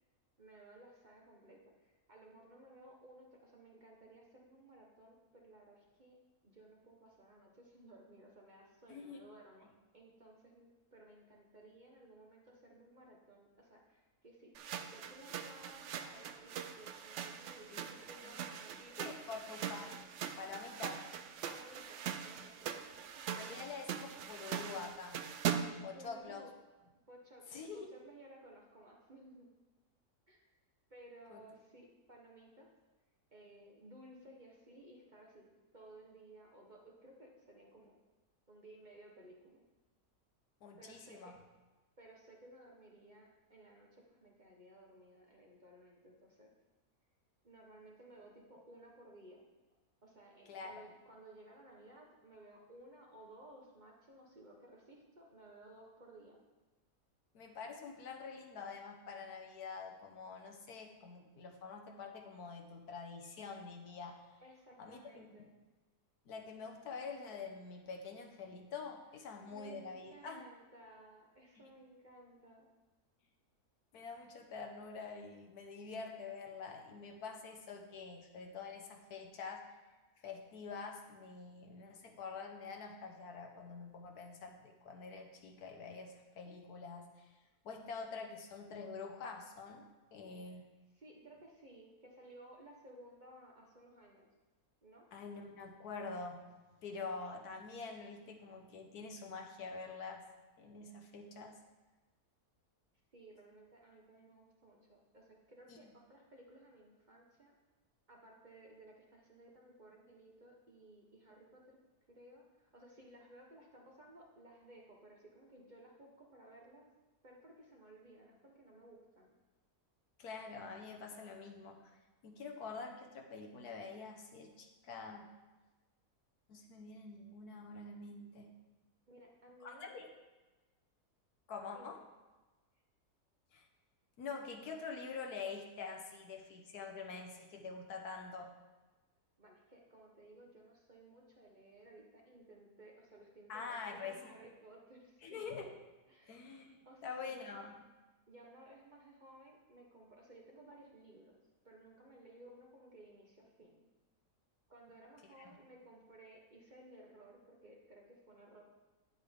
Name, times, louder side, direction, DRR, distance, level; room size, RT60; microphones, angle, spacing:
voice 1, 0.4-6.1 6.4-9.7 9.9-14.6 14.9-19.1 21.4-23.6 25.9-26.5 27.1-29.5 30.3-30.4 30.9-32.7 33.3-35.5 35.7-38.0 38.5-39.6 40.8-41.3 42.0-46.5 47.4-49.4 50.0-56.4 64.4-65.5 69.4-72.7 90.5-90.6 91.0-94.3 94.8-95.0 103.1-107.5 108.1-111.8 112.1-116.9 117.2-119.3 129.1-129.9 131.7-132.0 139.4-145.4 146.1-146.5 146.8-147.5 148.3-151.4 151.6-153.9 154.7-158.6, right 1 dB, 35° right, -1 dB, 1.1 m, -58 dB
voice 2, 8.9-9.2 17.7-17.8 18.2-18.4 19.0-19.9 20.4-21.0 23.3-25.2 25.8-26.5 27.5-27.9 31.3-31.4 40.6-41.3 50.5-50.8 57.3-64.2 64.8-65.5 66.2-70.5 71.6-71.7 73.9-79.8 80.2-87.3 87.6-90.6 95.1-96.5 96.8-100.2 100.6-101.6 105.7-105.8 120.2-125.3 126.5-128.5 129.6-130.1 131.5-132.0 133.5-133.7 134.2-138.5 143.5-144.2 145.2-145.7 146.2-147.8 155.4-155.6, left 4 dB, 75° left, 3 dB, 1.5 m, -46 dB
sound 1, 14.5-25.9, right 8 dB, 65° right, 0.8 m, -42 dB
9.6 x 8.0 x 3.6 m, 1.2 s
omnidirectional pair, 1.6 m